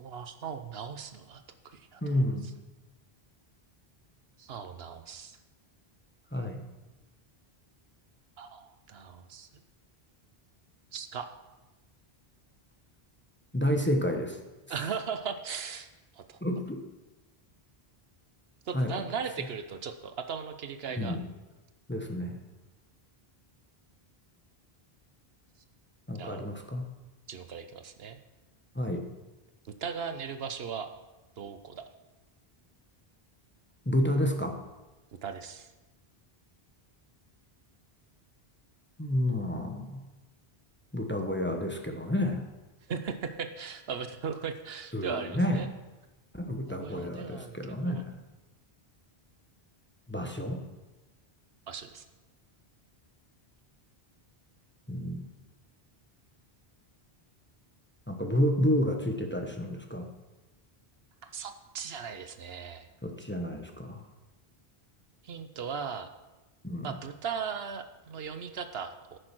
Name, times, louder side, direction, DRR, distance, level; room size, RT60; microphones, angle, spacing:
voice 1, 0.0-2.0 2.4-2.5 4.4-5.4 8.4-9.5 10.9-11.3 14.7-15.9 16.1-16.4 18.7-21.2 26.2-26.5 27.3-28.2 29.6-30.9 31.4-31.8 35.2-35.7 42.9-45.7 46.7-48.0 51.7-52.0 61.2-62.9 65.2-66.1 66.8-69.2, right 6 dB, 75° right, 9 dB, 1.0 m, -38 dB
voice 2, 2.0-2.5 6.3-6.6 13.5-14.4 16.4-16.8 18.7-18.9 21.0-21.2 21.9-22.4 26.1-26.8 28.7-29.1 33.8-34.6 39.0-40.0 40.9-42.4 44.9-45.6 46.3-48.2 50.1-50.6 54.9-55.2 58.1-60.1 63.0-64.0 66.6-66.9, left 1 dB, 10° left, 3 dB, 1.2 m, -30 dB
14.5 x 6.6 x 6.0 m, 1.1 s
omnidirectional pair, 1.0 m